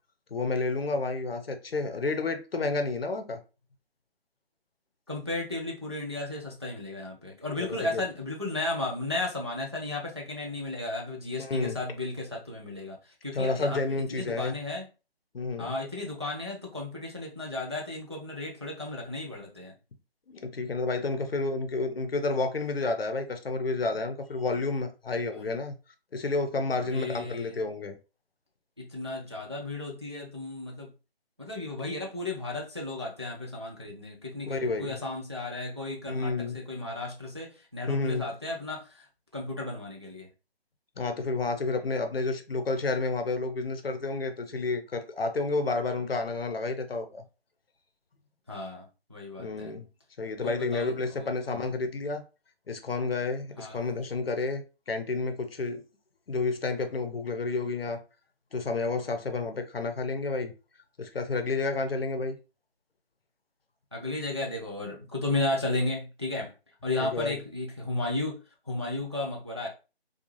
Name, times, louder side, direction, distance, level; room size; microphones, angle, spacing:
voice 1, 0.3-3.4 7.7-8.0 11.4-11.8 13.3-14.5 15.3-15.7 20.3-25.7 26.1-28.0 34.4-35.0 36.1-36.6 37.9-38.2 41.0-47.2 49.4-49.9 50.2-52.2 52.7-55.8 56.3-58.0 58.5-60.5 61.0-62.4 67.0-67.4, left 3 dB, 65° left, 0.7 m, -30 dB
voice 2, 5.1-14.9 15.6-19.7 25.3-25.6 26.8-27.6 28.8-30.9 31.4-39.1 39.3-40.3 48.5-49.7 50.4-51.7 53.6-53.9 63.9-66.5 66.8-68.4 68.7-69.7, left 2 dB, 30° right, 0.4 m, -34 dB
2.6 x 2.3 x 2.9 m
figure-of-eight pair, 155°, 31 cm